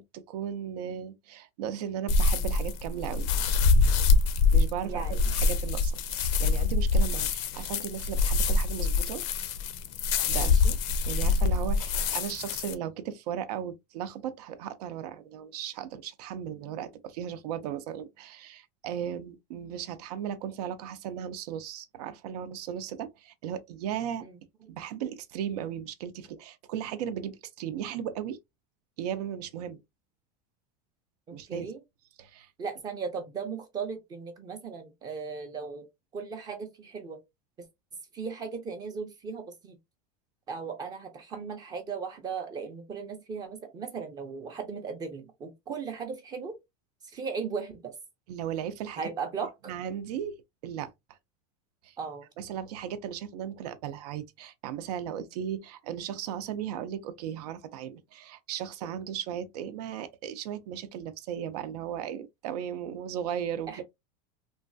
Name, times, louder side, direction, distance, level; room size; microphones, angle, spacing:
voice 1, 0.0-3.3 4.5-9.2 10.3-10.5 10.8-24.3 24.7-28.4 29.0-29.8 31.3-31.7 32.2-32.5 48.3-49.0 49.7-50.3 50.6-50.9 51.8-51.9 52.4-63.8, right 9 dB, 85° right, 0.5 m, -36 dB
sound 1, 2.1-12.7, left 4 dB, 50° left, 0.4 m, -25 dB
voice 2, 4.8-5.2 10.3-10.7 24.2-24.4 31.3-31.8 32.6-35.8 36.1-37.2 38.1-39.8 40.5-46.5 47.1-47.9 48.9-49.7 52.0-52.3 63.7-63.8, right 5 dB, 20° right, 0.4 m, -37 dB
3.1 x 2.3 x 2.6 m
supercardioid pair, 165°, 20 cm